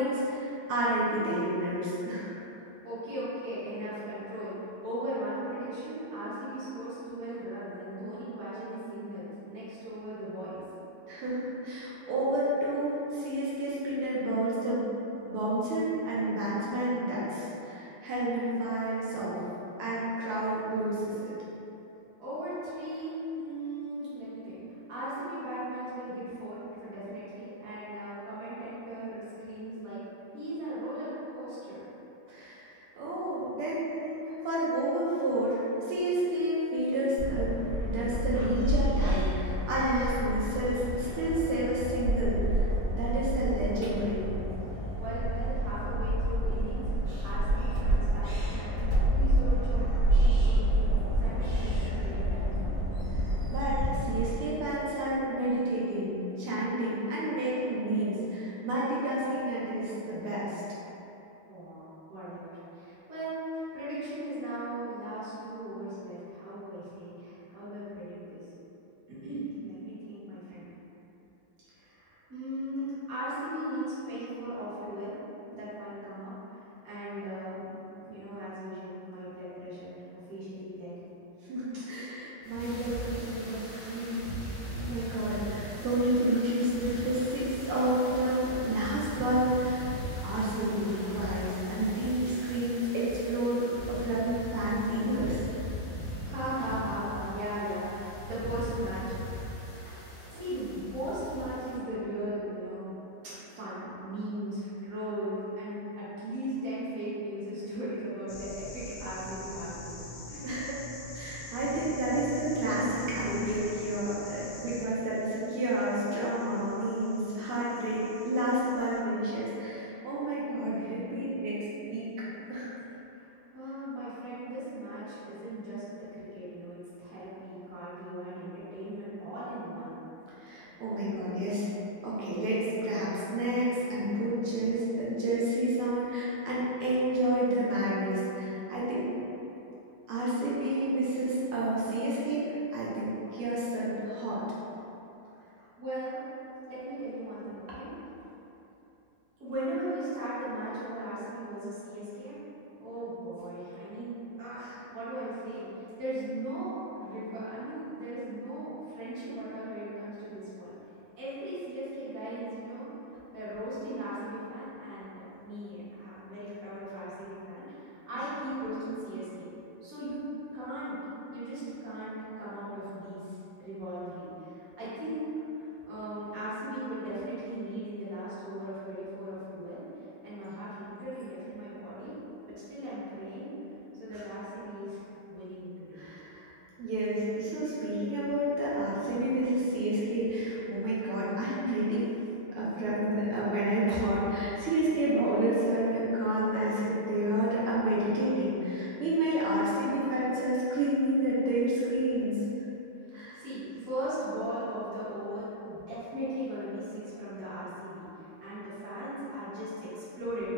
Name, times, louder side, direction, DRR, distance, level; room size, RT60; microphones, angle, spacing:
voice 1, 0.0-2.4 11.1-14.8 15.2-19.4 19.8-21.3 32.3-37.5 37.8-44.3 53.5-60.6 81.5-84.3 84.7-89.9 90.2-95.4 110.4-110.7 111.1-122.7 130.4-131.7 132.0-139.1 140.1-144.4 168.1-168.3 184.1-184.3 185.9-186.5 186.8-192.1 192.6-202.4 203.1-203.5, right 1 dB, 80° right, -7 dB, 1.6 m, -30 dB
voice 2, 2.8-10.6 22.2-30.0 30.3-31.8 44.9-50.9 51.2-52.8 61.5-68.4 69.1-70.7 71.7-77.8 78.0-80.0 80.3-80.9 81.7-81.9 96.2-99.6 100.3-102.9 103.2-110.0 110.3-110.6 123.1-129.9 145.6-146.2 146.7-147.9 149.4-152.4 152.8-160.7 161.2-162.9 163.3-169.5 169.8-171.0 171.3-175.2 175.5-179.9 180.2-182.2 182.4-183.5 184.0-186.0 203.3-210.5, right 1 dB, 45° right, -11 dB, 1.4 m, -38 dB
sound 1, 37.2-54.3, right 1 dB, 65° right, 2.1 m, -28 dB
sound 2, 82.4-101.8, equal, 60° left, 0.9 m, -40 dB
sound 3, 108.3-119.0, left 2 dB, 85° left, 1.5 m, -45 dB
4.3 x 2.2 x 3.0 m, 3.0 s
omnidirectional pair, 2.4 m